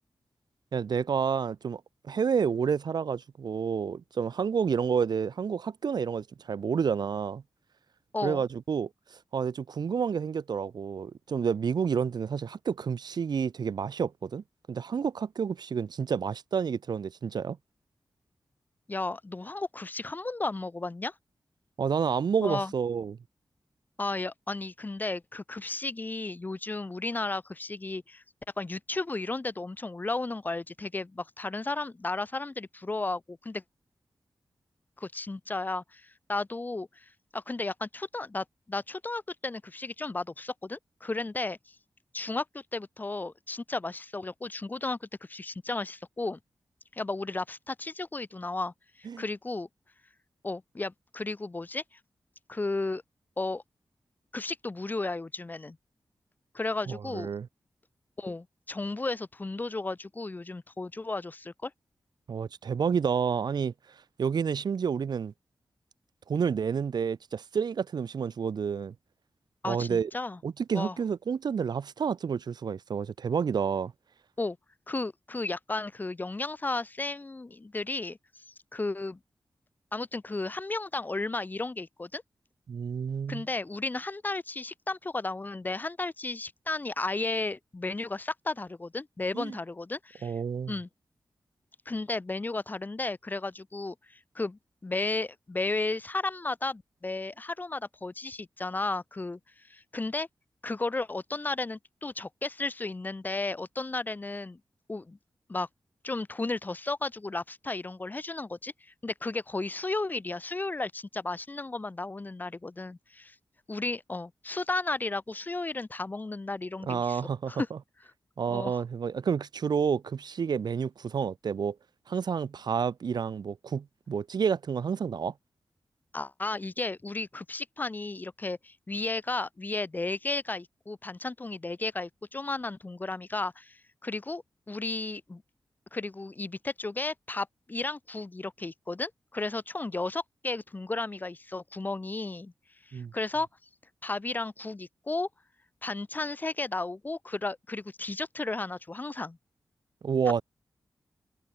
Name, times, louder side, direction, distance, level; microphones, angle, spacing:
voice 1, 0.7-7.4 8.2-8.9 9.3-17.6 21.8-23.2 49.1-49.2 56.9-57.5 62.3-63.7 64.2-65.3 66.3-68.9 69.6-70.1 70.4-73.9 82.7-83.4 89.3-89.6 90.2-90.7 116.9-117.8 118.4-121.8 122.1-125.3 142.9-143.1 150.0-150.4, right 6 dB, 75° right, 1.8 m, -29 dB
voice 2, 18.9-21.1 22.4-22.7 24.0-28.2 28.6-33.6 35.0-37.1 37.3-41.8 42.1-46.4 46.9-49.7 50.4-51.8 52.5-53.0 53.4-53.6 54.3-55.8 56.5-57.3 58.2-61.7 69.6-70.4 70.7-71.0 74.4-74.6 74.9-78.4 78.7-79.2 79.9-82.2 83.3-90.3 90.7-90.9 91.9-99.4 99.7-100.3 100.6-104.6 104.9-105.2 105.5-105.7 106.0-113.4 113.7-117.2 117.5-117.7 118.4-118.8 126.1-135.4 135.9-142.5 142.8-143.5 144.0-145.3 145.8-149.4, left 2 dB, 25° left, 1.7 m, -34 dB
wide cardioid pair, 145°, 7 cm